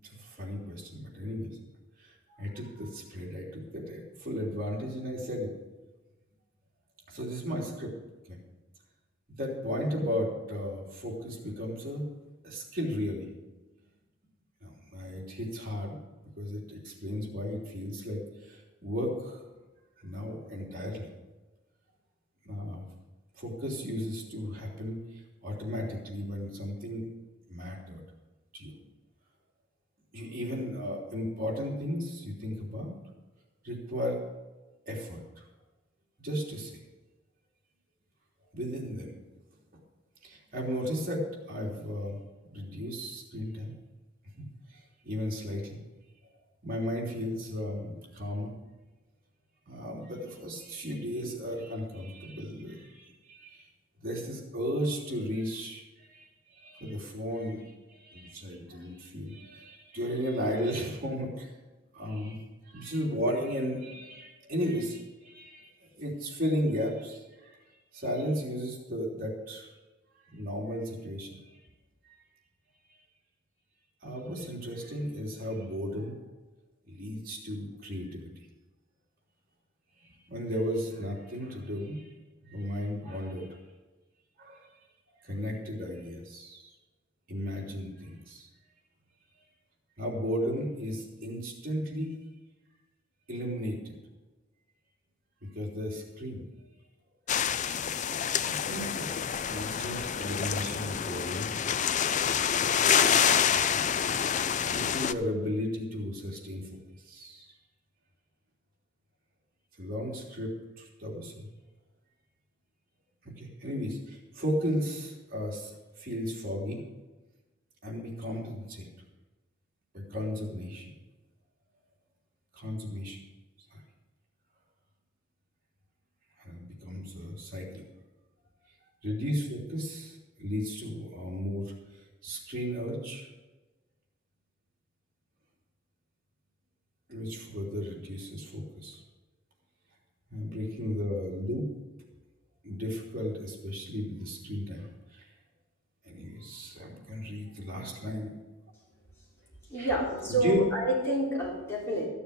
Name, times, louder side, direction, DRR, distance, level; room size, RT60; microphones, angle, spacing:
voice 1, 0.0-1.6 2.0-5.5 7.1-7.9 8.3-8.4 9.3-12.1 12.4-13.3 14.6-16.0 16.4-19.4 20.0-21.1 22.4-22.8 23.4-27.0 27.5-28.0 28.5-28.7 30.1-32.9 33.6-34.2 34.8-35.4 36.2-36.8 38.5-39.1 40.2-42.2 42.5-43.7 44.4-44.5 44.7-45.8 46.6-48.5 49.7-53.7 54.0-56.3 56.5-61.5 61.9-65.7 66.0-67.6 67.9-69.7 70.2-71.4 74.0-76.2 76.9-78.3 80.0-82.1 82.4-83.6 84.4-84.6 85.2-86.7 87.3-88.5 90.0-92.1 93.3-93.9 95.4-96.4 98.4-99.1 99.5-101.5 103.2-103.9 104.5-106.6 107.0-107.5 109.8-111.5 113.2-116.8 117.8-118.9 119.9-120.9 122.5-123.2 123.7-123.8 126.4-127.8 129.0-131.7 132.2-133.3 137.1-139.0 140.3-141.6 142.6-145.3 146.0-148.3 149.8-149.9 150.3-150.6, equal, 45° right, -3 dB, 3.3 m, -35 dB
sound 1, 97.3-105.1, left 8 dB, 40° left, 0.4 m, -27 dB
voice 2, 149.7-152.1, right 1 dB, 15° left, -6 dB, 3.9 m, -28 dB
14.5 x 7.0 x 6.5 m, 1.2 s
head